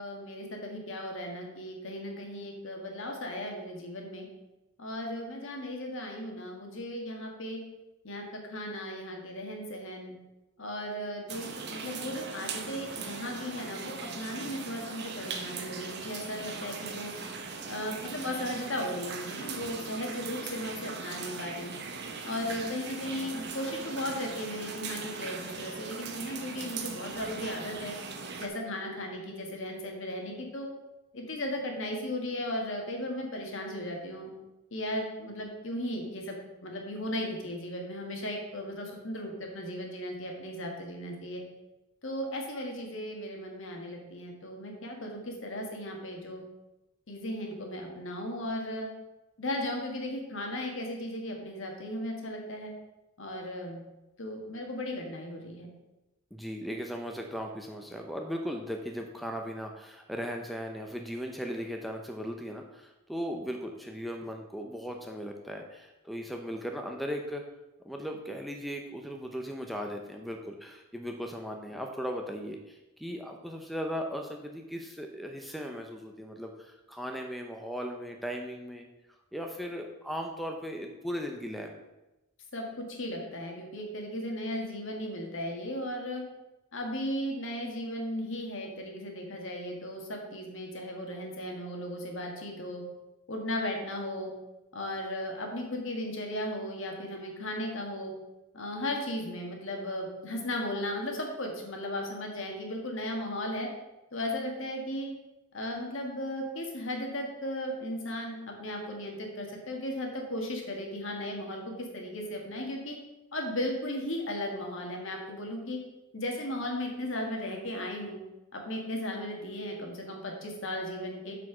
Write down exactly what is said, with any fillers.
अ, मेरे साथ अभी क्या हो रहा है ना कि कहीं न कहीं एक बदलाव सा आया है मेरे जीवन में और मैं जहाँ नई जगह आई हूँ ना, मुझे यहाँ पे यहाँ का खाना, यहाँ के रहन-सहन और जो मतलब जो आदतें यहाँ की है ना, वो अपनाने में थोड़ा-सा मुझे कठिनाई हो रही है। मुझे ऐसा लगता है कि मैं अ, मतलब असहजता हो रही है मुझे, तो सहज रूप से मैं उसको अपना नहीं पा रही हूँ। और कहीं न कहीं कोशिश तो बहुत करती हूँ कि खाने की वजह से, लेकिन कहीं न कहीं मुझे बहुत सालों की आदत है जैसा खाना खाने की, जैसे रहन-सहन में रहने की, तो इतनी ज़्यादा कठिनाई सी हो रही है और कई बार मैं परेशान सी हो जाती हूँ कि यार मतलब क्यों ही ये सब मतलब ये होना ही नहीं चाहिए जीवन में। हमेशा एक मतलब स्वतंत्र रूप से अपना जीवन जीना चाहिए, अपने हिसाब से जीना चाहिए। तो ऐसी वाली चीज़ें मेरे मन में आने लगती हैं, तो मैं क्या करूँ? किस तरह से यहाँ पे जो चीज़ें हैं इनको मैं अपनाऊँ और ढल जाऊँ? क्योंकि देखिए खाना एक ऐसी चीज़ है कि अपने हिसाब से ही हमें अच्छा लगता है और तो मेरे को बड़ी कठिनाई हो रही है। जी, देखिए समझ सकता हूँ आपकी समस्या को और बिल्कुल देखिए जब खाना-पीना, रहन-सहन या फिर जीवन शैली देखिए अचानक से बदलती है ना, तो बिल्कुल शरीर और मन को बहुत समय लगता है। तो ये सब मिलकर ना अंदर एक मतलब कह लीजिए एक उथल-पुथल सी मचा देते हैं, बिल्कुल। ये बिल्कुल सामान्य है। आप थोड़ा बताइए कि आपको सबसे ज़्यादा असंगति किस हिस्से में महसूस होती है? मतलब खाने में, माहौल में, टाइमिंग में या फिर आम तौर पे पूरे दिन की लय में? सब कुछ ही लगता है क्योंकि एक तरीके से नया जीवन ही मिलता है ये और अभी नए जीवन ही है एक तरीके से देखा जाए ये तो सब चीज़ में चाहे वो रहन-सहन हो, लोगों से बातचीत हो, उठना-बैठना हो और अपनी खुद की दिनचर्या हो या फिर हमें खाने का हो अ, हर चीज़ में मतलब हँसना-बोलना मतलब सब कुछ मतलब आप समझ जाएँ कि बिल्कुल नया माहौल है। तो ऐसा लगता है कि अ, मतलब अ, किस हद तक अ, इंसान अपने आप को नियंत्रित कर सकता है और किस हद तक कोशिश करे कि हाँ, नए माहौल को किस तरीके से अपनाएँ क्योंकि और बिल्कुल ही अलग माहौल है। मैं आपको बोलूँ कि जैसे माहौल में इतने साल मैं रह के आई हूँ, अपने इतने साल मैंने दिए हैं कम से कम पच्चीस साल जीवन के,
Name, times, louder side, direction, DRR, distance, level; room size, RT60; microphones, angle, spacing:
voice 1, 0.0-4.3 4.8-7.6 8.0-10.1 10.6-17.1 17.7-21.7 22.2-27.9 28.4-30.7 31.1-34.3 34.7-36.3 36.6-41.4 42.0-46.4 47.1-48.9 49.4-52.7 53.2-53.8 54.2-55.7 82.5-86.2 86.7-92.8 93.3-94.3 94.7-98.1 98.5-103.7 104.1-105.1 105.5-113.0 113.3-115.8 116.1-118.2 118.5-121.3, left 1 dB, 65° left, 1 dB, 1.9 m, -36 dB
sound 1, 11.3-28.5, right 4 dB, 55° right, 1.0 m, -40 dB
voice 2, 56.3-67.4 67.8-78.9 79.3-81.8, equal, ahead, 2 dB, 0.6 m, -37 dB
8.2 x 5.0 x 6.0 m, 0.99 s
head